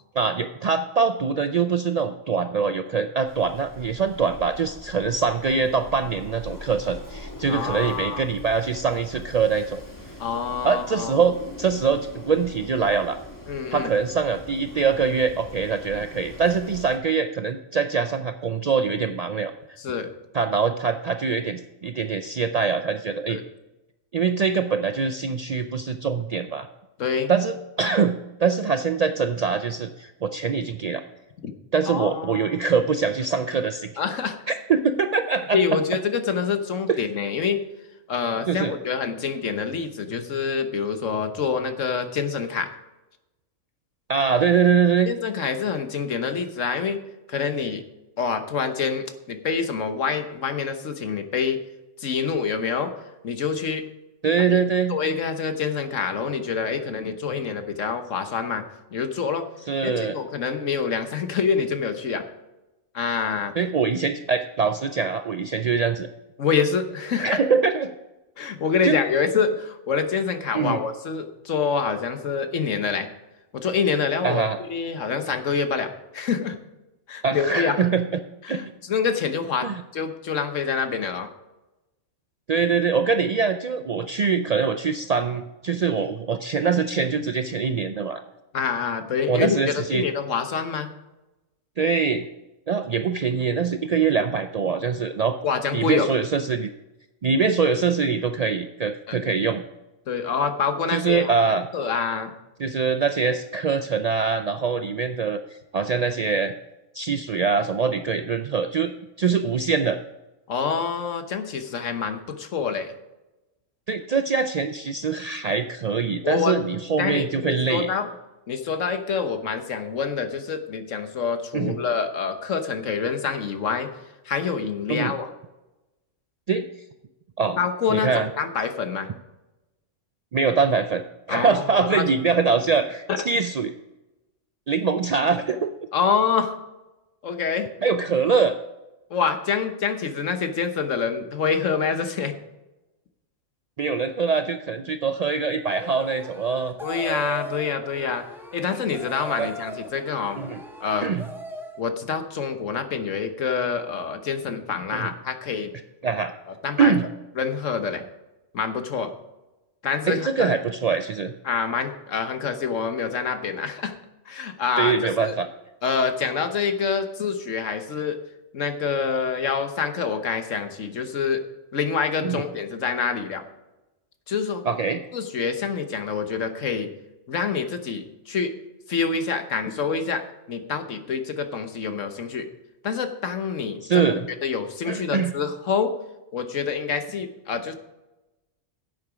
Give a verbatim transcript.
啊，有他报读的又不是那种短的哦，有可能啊短那也算短吧，就是可能三个月到半年那种课程，就是可能你每个礼拜要去上一次课那种。哦。而这时候这时候问题就来了啦。嗯。他可能上了第一、第二个月 ，OK， 他觉得还可以，但是第三个月可能再加上他工作有一点忙了，是。他然后他他就有一点一点点懈怠啊，他就觉得哎，因为这个本来就是兴趣，不是重点吧。对。但是。但是他现在挣扎就是我钱已经给了，但是我、哦、我有一颗不想去上课的心。哎，我觉得这个真的是重点呢，因为呃，像我觉得很经典的例子就是，比如说做那个健身卡。啊，对对对对对。健身卡也是很经典的例子啊，因为可能你哇突然间你被什么外外面的事情你被激怒有没有？你就去。对对对，做一个这个健身卡，然后你觉得哎，可能你做一年的比较划算嘛，你就做咯。是。结果可能没有两三个月你就没有去啊。啊。因为我以前哎，老实讲啊，我以前就是这样子。我也是。我跟你讲，有一次我的健身卡哇，嗯、我是做好像是一年的嘞，我做一年的，然后我去好像三个月罢了。没有去啊。那个钱就花就就浪费在那边了咯。对对对，我跟你一样，就我去，可能我去三，就是我我签那时签就直接签一年的嘛。啊啊，对，我那时实习一年的划算吗？对，然后也不便宜，那是一个月两百多啊，这样子，然后里面所有设施你，里面所有设施你都可以可可可以用。对，然后包括那些课啊，就是那些课程啊，然后里面的好像那些汽水啊什么你可以任喝，就就是无限的。哦，这样其实还蛮不错嘞。对，这价钱其实还可以，但是你后面就会累。你说到你说到一个我蛮想问的，就是你讲说除了、嗯、呃课程可以任上以外，还有饮料啊。嗯、对，哦，包括那种蛋白粉吗？没有蛋白粉，啊、那饮料很好笑，汽水、柠檬茶。哦 ，OK。还有可乐。哇，这样这样，其实那些健身的人会喝吗？这些没有人喝啦，就可能最多喝一个一百号那一种哦。对呀、啊，对呀、啊，对呀、啊。诶，但是你知道吗？你讲起这个哦，呃，我知道中国那边有一个呃健身房啦，它可以呃蛋白粉任喝的嘞，蛮不错。但是这个还不错哎，其实啊，蛮呃很可惜我们没有在那边啊。啊，对，没有办法。呃，讲到这个自学还是。那个要上课，我刚才想起就是另外一个重点是在那里了，嗯、就是说， okay. 自学像你讲的，我觉得可以让你自己去 feel 一下，感受一下，你到底对这个东西有没有兴趣。但是当你真的觉得有兴趣了之后，我觉得应该是啊、呃，就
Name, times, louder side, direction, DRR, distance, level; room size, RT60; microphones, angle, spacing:
voice 1, 0.2-9.8 10.6-13.2 13.7-19.5 20.3-23.4 24.1-26.7 27.3-31.0 31.7-33.9 34.5-35.8 36.9-37.0 38.5-38.7 44.1-45.1 54.2-55.0 59.7-60.2 63.6-66.1 67.2-67.9 68.8-69.0 70.5-70.8 74.2-74.6 77.2-78.1 78.5-78.7 79.6-79.8 82.5-88.2 89.3-90.0 91.8-92.3 92.7-95.4 95.7-96.7 97.2-99.6 100.9-101.7 102.6-105.4 105.7-106.5 106.9-108.9 109.2-110.0 113.9-117.9 121.5-121.8 124.9-125.1 126.5-126.6 127.4-127.6 127.9-128.3 130.3-133.7 134.7-135.7 137.8-138.5 143.8-146.7 149.4-149.5 150.4-150.6 151.0-151.3 154.9-155.1 156.0-156.3 156.8-157.1 160.1-161.3 164.8-165.5 172.2-172.4 174.7-175.0 183.8-184.3 184.9-185.3, right 5 dB, 75° right, 8 dB, 0.3 m, -23 dB
Wind, 3.2-17.0, left 1 dB, 15° left, 1.6 m, -41 dB
voice 2, 7.5-8.2 10.2-11.3 13.5-13.9 19.8-20.1 23.3-23.4 27.0-27.3 31.4-31.5 31.9-32.5 34.0-34.4 35.5-37.6 38.1-42.7 45.1-47.0 47.3-47.8 48.2-51.6 52.0-52.9 53.2-53.8 54.5-54.6 54.9-58.6 58.9-59.5 59.8-62.2 62.9-63.5 66.4-67.4 68.4-73.1 73.5-76.6 77.1-77.8 78.4-81.3 88.5-90.9 95.4-96.1 99.1-99.2 100.1-101.4 101.7-102.3 110.5-112.9 116.2-116.5 117.0-118.1 118.5-123.9 124.2-125.3 127.6-129.1 131.3-132.1 133.1-133.2 135.9-136.6 137.2-137.7 139.1-142.4 146.8-148.2 148.5-150.4 150.8-151.1 151.8-155.7 156.6-156.9 157.4-158.0 158.5-159.1 159.8-160.5 161.4-163.9 164.3-165.4 165.8-168.2 168.5-171.4 171.7-173.4 174.3-174.6 175.1-176.9 177.3-178.5 178.9-182.5 182.8-184.1 184.4-186.0 186.3-187.7, left 6 dB, 75° left, 8 dB, 1.4 m, -26 dB
sound 1, 145.7-151.8, right 1 dB, ahead, 1.1 m, -37 dB
11.0 x 8.5 x 5.0 m, 1.0 s
omnidirectional pair, 1.3 m